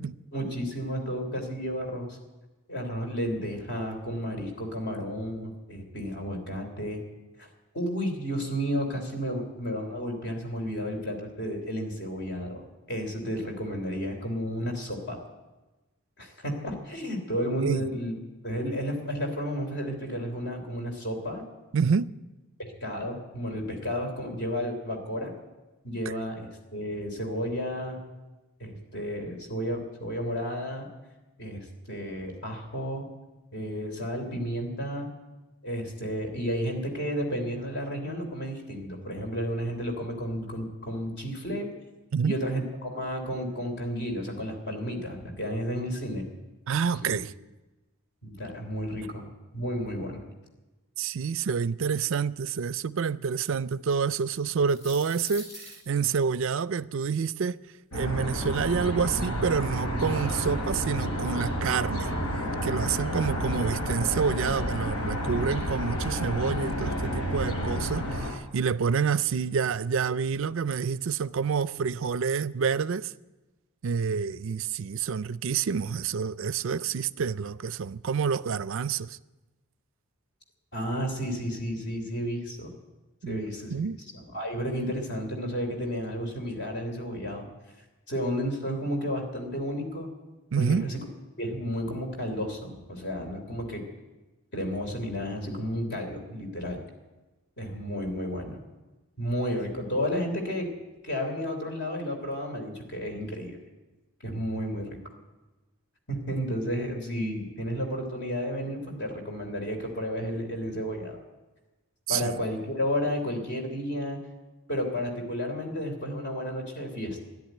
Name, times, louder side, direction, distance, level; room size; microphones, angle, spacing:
voice 1, 0.3-2.2 2.7-7.0 7.4-7.5 7.7-15.2 16.2-18.1 18.4-21.4 22.6-25.3 25.8-28.0 28.6-30.9 31.4-33.1 33.5-35.1 35.6-41.7 42.2-46.2 47.0-47.1 48.2-49.3 49.5-50.2 80.7-82.7 83.2-83.8 84.1-87.5 88.1-90.1 90.5-91.0 91.4-93.8 94.5-96.8 97.6-98.6 99.2-100.7 101.0-103.6 104.2-105.0 106.1-111.2 112.1-114.2 114.7-117.2, equal, 50° left, 3.1 m, -32 dB
voice 2, 21.7-22.1 26.1-26.2 42.1-42.3 46.7-47.3 51.0-57.6 57.9-62.1 62.6-73.1 73.8-79.2 83.2-84.0 90.5-90.9 112.1-112.3, right 6 dB, 60° right, 0.4 m, -28 dB
sound 1, 54.5-56.0, left 1 dB, 30° left, 4.9 m, -43 dB
sound 2, 57.9-68.3, equal, 85° left, 5.0 m, -30 dB
13.5 x 11.0 x 9.2 m
head